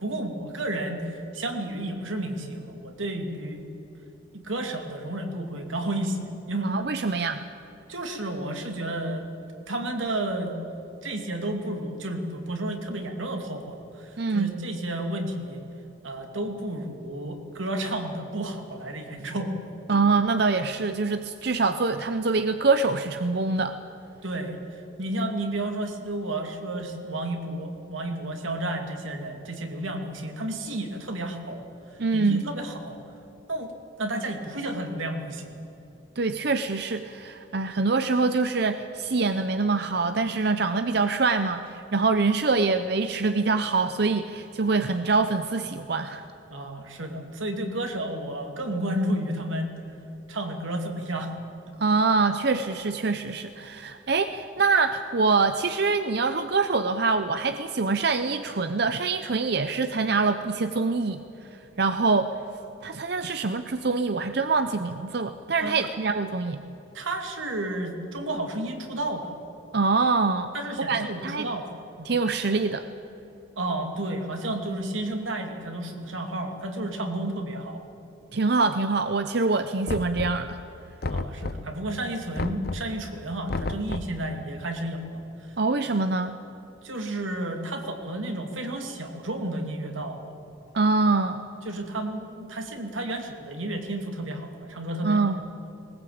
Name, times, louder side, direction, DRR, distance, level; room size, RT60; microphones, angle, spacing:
voice 1, 0.0-3.7 4.3-6.7 7.9-9.3 9.7-10.6 11.0-15.6 16.0-19.6 19.9-20.0 24.2-24.6 25.0-31.6 32.1-33.0 33.5-33.7 34.0-35.6 46.5-49.7 50.3-51.4 51.7-51.8 65.6-65.9 66.9-69.3 70.5-71.7 72.0-72.1 73.6-77.8 81.1-85.2 86.8-90.3 91.7-95.2, right 1 dB, 90° right, 4 dB, 2.5 m, -32 dB
voice 2, 6.6-7.4 14.2-14.5 19.9-23.8 32.0-32.4 36.2-46.2 51.8-62.4 62.8-66.6 69.7-70.5 70.9-71.5 72.0-72.9 78.3-80.6 85.6-86.4 90.7-91.4 95.0-95.5, right 4 dB, 55° right, 9 dB, 0.7 m, -24 dB
Knock, 79.9-80.6 81.0-81.8 82.4-83.0 83.5-84.2, left 2 dB, 50° left, 0.8 m, -32 dB
19.5 x 19.0 x 8.7 m, 2.9 s
head